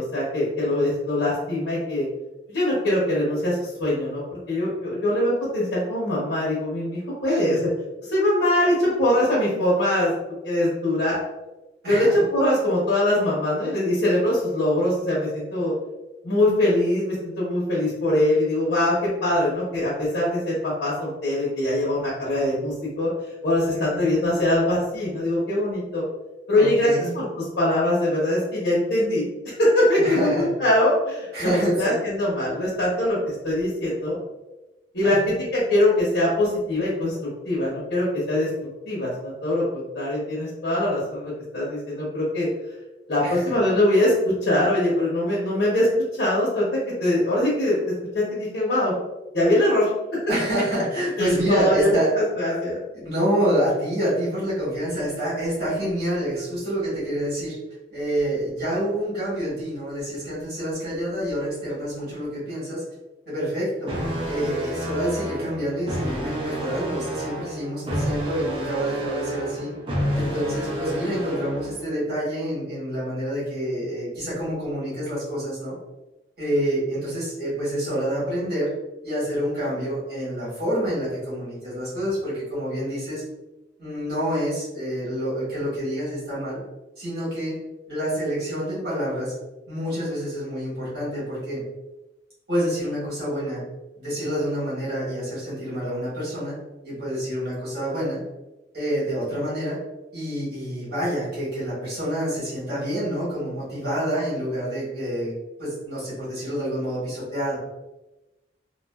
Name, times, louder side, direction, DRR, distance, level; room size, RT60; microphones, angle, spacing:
voice 1, 0.0-2.1 2.5-7.6 8.1-10.1 10.4-11.2 11.9-15.7 16.2-23.1 23.4-26.0 26.5-34.2 34.9-37.1 37.4-38.5 38.9-42.5 43.1-45.9 46.2-46.7 47.0-47.8 48.1-48.9 49.3-50.2 51.2-52.8, left 1 dB, 75° left, -7 dB, 0.8 m, -22 dB
voice 2, 11.8-12.2 23.7-24.1 26.5-27.1 30.0-30.5 31.3-31.9 35.0-35.3 43.2-43.5 50.3-52.1 52.9-57.5 57.9-62.8 63.3-63.9 64.2-69.7 70.1-75.7 76.4-78.7 79.0-83.2 83.8-86.6 87.0-87.5 87.9-89.3 89.7-91.6 92.5-93.6 94.0-96.5 96.8-98.2 98.7-99.8 100.1-105.3 105.6-107.6, equal, 60° right, -10 dB, 1.4 m, -27 dB
sound 1, 63.8-71.8, equal, 30° right, 0.5 m, -30 dB
2.7 x 2.4 x 2.2 m, 1.0 s
head